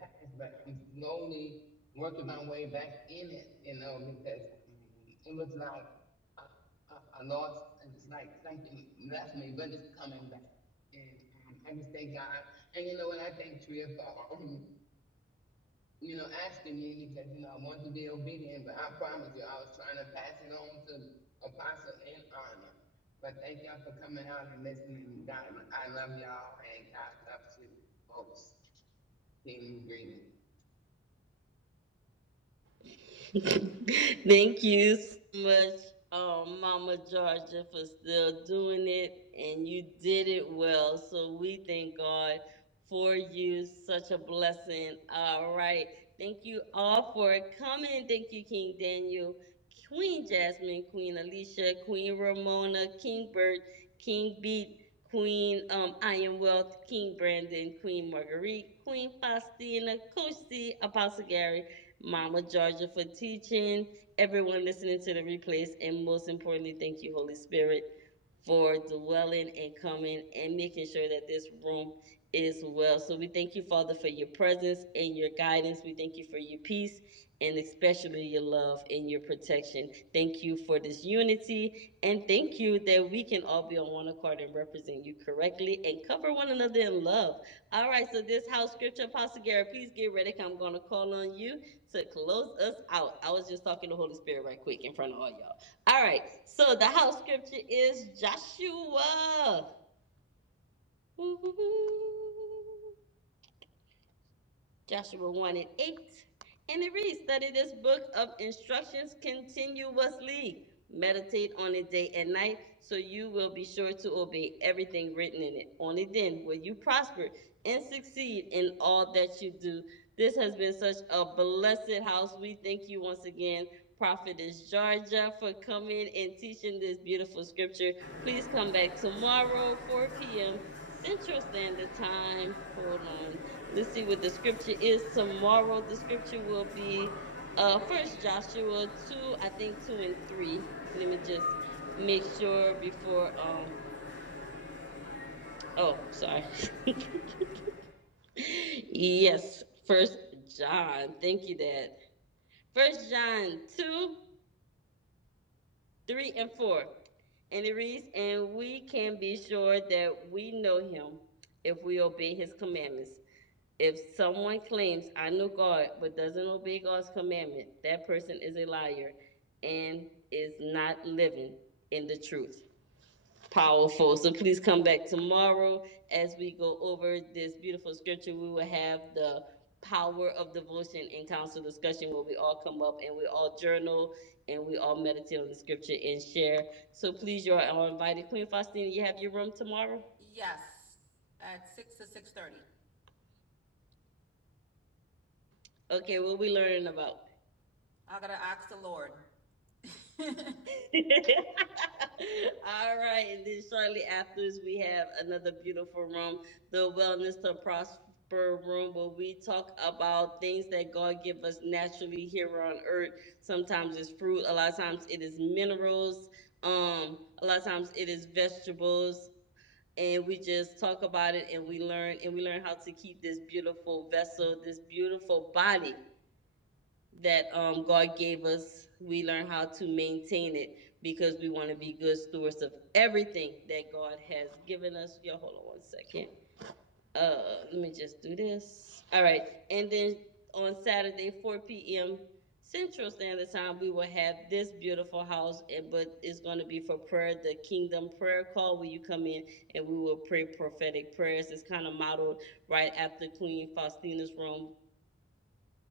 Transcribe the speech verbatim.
But I'm slowly working my way back in it, you know, because it was like I, I, I lost, and it's like something left me, but it's coming back. And um, I just thank God. And you know what, I thank Tria for, um, you know, asking me, because, you know, I want to be obedient, but I promise you, I was trying to pass it on to Apostle in honor. But thank y'all for coming out and listening. God, I love y'all, and God loves you, folks. Team greetings. Thank you so much, um, Mama Georgia, for still doing it, and you did it well. So we thank God for you. Such a blessing. All right. Thank you all for coming. Thank you, King Daniel, Queen Jasmine, Queen Alicia, Queen Ramona, King Bert, King Beat, Queen um, I Am Wealth, King Brandon, Queen Marguerite, Queen Faustina, Coach C, Apostle Gary, Mama Georgia for teaching, everyone listening to the replays, and most importantly, thank you, Holy Spirit, for dwelling and coming and making sure that this room is well. So we thank you, Father, for your presence and your guidance. We thank you for your peace and especially your love and your protection. Thank you for this unity, and thank you that we can all be on one accord and represent you correctly and cover one another in love. All right, so this house scripture, Apostle Gary, please get ready. I'm going to call on you to close us out. I was just talking to the Holy Spirit right quick in front of all y'all. All right, so the house scripture is Joshua. Joshua one and eight. And it reads, study this book of instructions continuously. Meditate on it day and night, so you will be sure to obey everything written in it. Only then will you prosper and succeed in all that you do. This has been such a blessed house. We thank you once again, Prophetess Georgia, for coming and teaching this beautiful scripture. Please come back tomorrow, four p.m. Central Standard Time. Hold on. Let's see what the scripture is tomorrow. The scripture will be uh, First Joshua two, I think two and three. Let me just make sure before. Um, oh, sorry. Yes, First John. Thank you, Dad. First John two, three and four. And it reads, and we can be sure that we know him if we obey his commandments. If someone claims, I know God, but doesn't obey God's commandment, that person is a liar and is not living in the truth. Powerful. So please come back tomorrow as we go over this beautiful scripture. We will have the power of devotion and council discussion where we all come up and we all journal and we all meditate on the scripture and share. So please, you're all invited. Queen Faustina, you have your room tomorrow? Yes, at six to six thirty. Okay, what are we learning about? I gotta ask the Lord. All right, and then shortly afterwards, we have another beautiful room, the Wellness to Prosper room, where we talk about things that God gives us naturally here on earth. Sometimes it's fruit, a lot of times it is minerals, um, a lot of times it is vegetables. And we just talk about it and we learn and we learn how to keep this beautiful vessel, this beautiful body that um, God gave us. We learn how to maintain it because we want to be good stewards of everything that God has given us. Yo, hold on one second. Uh, let me just do this. All right. And then on Saturday, four p.m. Central Standard Time, we will have this beautiful house, but it's going to be for prayer, the Kingdom Prayer Call, where you come in and we will pray prophetic prayers. It's kind of modeled right after Queen Faustina's room.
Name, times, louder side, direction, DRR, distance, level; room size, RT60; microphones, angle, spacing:
voice 1, 0.0-1.5 1.9-5.9 6.4-6.5 6.9-7.5 7.8-10.4 10.9-14.6 16.0-21.1 21.4-22.7 23.2-27.7 28.1-28.5 29.4-30.2, right 1 dB, 25° left, 1 dB, 4.9 m, -45 dB
voice 2, 32.8-35.1 35.3-35.7 36.1-42.4 42.9-45.9 46.2-49.3 49.9-53.6 54.0-54.7 55.1-63.9 64.2-67.8 68.5-71.9 72.3-91.6 91.9-96.2 96.6-99.6 101.2-102.9 104.9-106.0 106.7-110.5 110.9-112.6 112.9-117.3 117.6-119.8 120.2-123.7 124.0-130.6 131.0-137.1 137.6-140.7 140.9-143.7 145.8-147.7 148.4-151.9 152.7-154.1 156.1-156.9 157.5-161.2 161.6-163.1 163.8-169.1 169.6-170.1 170.3-171.5 171.9-172.5 173.5-179.4 179.8-184.1 184.5-186.6 187.0-190.0 195.9-197.1 200.7-207.9 208.3-219.2 220.0-222.8 223.0-226.0 227.1-228.6 229.0-230.7 231.0-236.3 236.6-236.7 237.1-238.6 238.9-239.4 239.7-240.2 240.5-242.2 242.7-254.7, right 4 dB, 90° right, 10 dB, 0.9 m, -31 dB
Ambience Food Court A, 128.0-147.9, left 2 dB, 80° left, 7.7 m, -42 dB
voice 3, 190.2-190.9 191.4-192.6 198.1-199.2 199.8-200.6, right 1 dB, 10° right, 2 dB, 2.2 m, -43 dB
26.0 x 18.5 x 5.5 m, 0.70 s
head